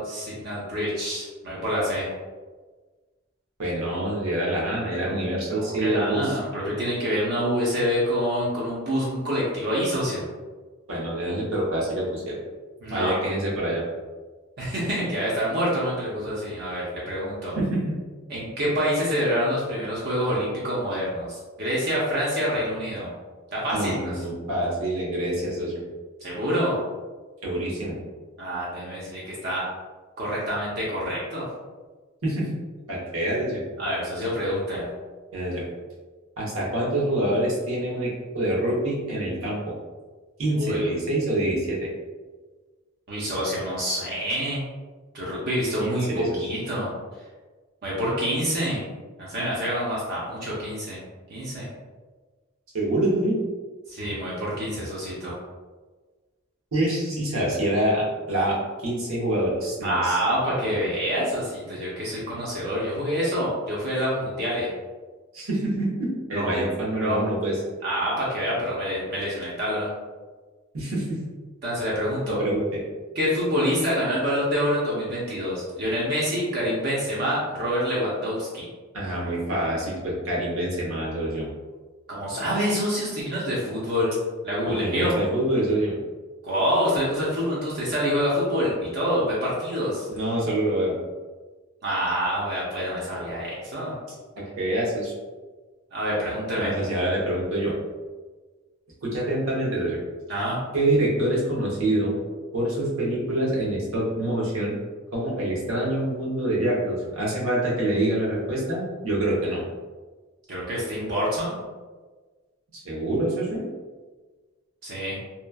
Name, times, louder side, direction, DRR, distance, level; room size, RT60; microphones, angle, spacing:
voice 1, 0.0-2.1 5.5-10.2 12.8-13.2 14.6-17.5 18.3-23.1 23.5-24.2 26.2-26.8 28.4-29.6 30.2-31.4 33.8-34.9 40.6-40.9 43.1-44.6 45.1-46.9 47.8-48.8 49.2-51.0 51.3-51.7 53.9-55.4 59.8-64.7 66.3-66.5 67.0-67.2 67.8-69.9 71.6-72.4 73.2-78.7 82.1-84.2 84.4-85.2 86.4-90.1 91.8-93.9 95.9-96.7 100.3-100.6 110.5-111.5 114.8-115.2, equal, 50° right, -6 dB, 0.6 m, -26 dB
voice 2, 3.6-6.4 10.9-12.4 12.9-13.8 17.6-18.0 23.7-25.8 27.4-28.0 32.2-32.5 32.9-33.6 35.3-35.6 36.4-39.7 40.4-41.9 45.8-46.4 52.7-53.4 56.7-60.2 65.3-67.6 70.7-71.2 72.3-72.8 78.9-81.5 84.7-85.9 90.1-90.9 94.6-95.1 96.5-97.7 99.0-100.0 100.7-102.1 102.5-104.8 105.1-109.6 112.7-113.6, right 1 dB, 85° right, -4 dB, 0.9 m, -26 dB
3.0 x 2.2 x 2.2 m, 1.3 s
head